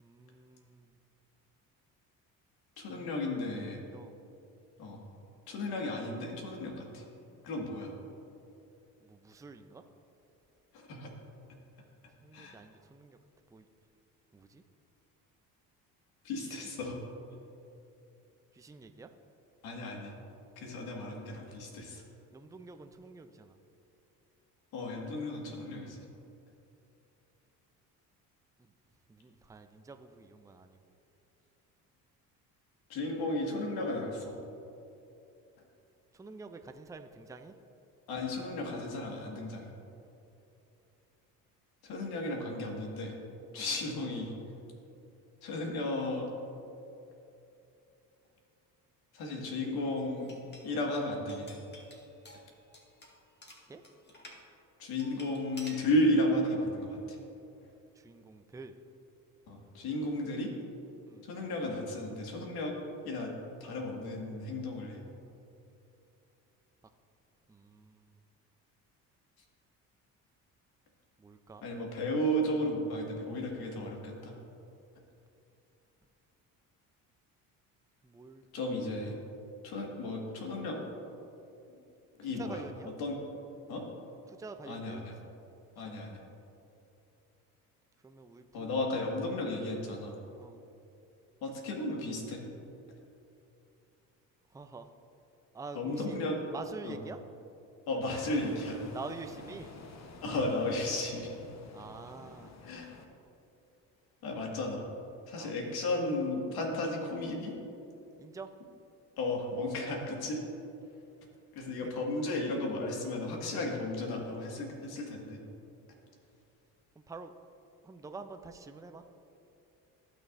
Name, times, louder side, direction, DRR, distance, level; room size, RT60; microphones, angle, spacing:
voice 1, 0.0-0.9 2.9-3.4 3.9-4.1 9.0-9.8 12.2-13.2 13.5-13.7 14.3-14.6 16.4-16.7 18.5-19.1 22.3-23.6 28.6-28.7 29.1-30.8 36.1-37.5 43.5-43.7 50.7-50.8 53.7-53.8 58.0-58.8 61.1-61.3 67.5-68.1 71.2-71.6 78.0-78.7 82.2-82.9 84.3-85.1 85.8-85.9 88.0-89.0 90.4-90.6 94.5-94.9 95.5-96.2 96.5-97.2 98.9-99.7 101.7-102.5 105.4-105.8 108.2-108.5 111.8-112.1 115.3-115.4 117.1-117.3 117.8-119.0, right 4 dB, 10° right, 7 dB, 0.5 m, -47 dB
voice 2, 2.8-3.8 4.8-5.0 5.5-7.0 7.4-7.9 10.7-11.1 12.3-12.6 16.2-17.0 19.6-20.1 20.6-22.0 24.7-26.0 32.9-34.3 38.1-39.7 41.8-43.2 43.5-44.4 45.4-46.3 49.1-50.3 50.6-51.6 54.8-57.2 59.5-60.5 61.2-62.8 63.0-63.3 63.6-65.0 71.6-74.3 78.5-79.2 79.6-80.8 81.7-81.8 82.2-82.6 83.0-83.2 83.7-83.8 84.6-85.1 85.8-86.2 88.5-90.2 91.4-92.4 95.8-96.4 96.8-97.0 97.9-98.8 100.2-101.4 102.6-102.9 104.2-104.8 105.3-107.6 109.2-110.4 111.5-115.4, left 1 dB, 70° left, 0 dB, 2.0 m, -34 dB
sound 1, 50.0-54.4 55.0-55.9, left 1 dB, 25° left, 1.8 m, -53 dB
sound 2, 98.1-103.1, left 3 dB, 45° left, 1.1 m, -51 dB
15.5 x 6.2 x 2.6 m, 2.8 s
supercardioid pair, 80°, 38 cm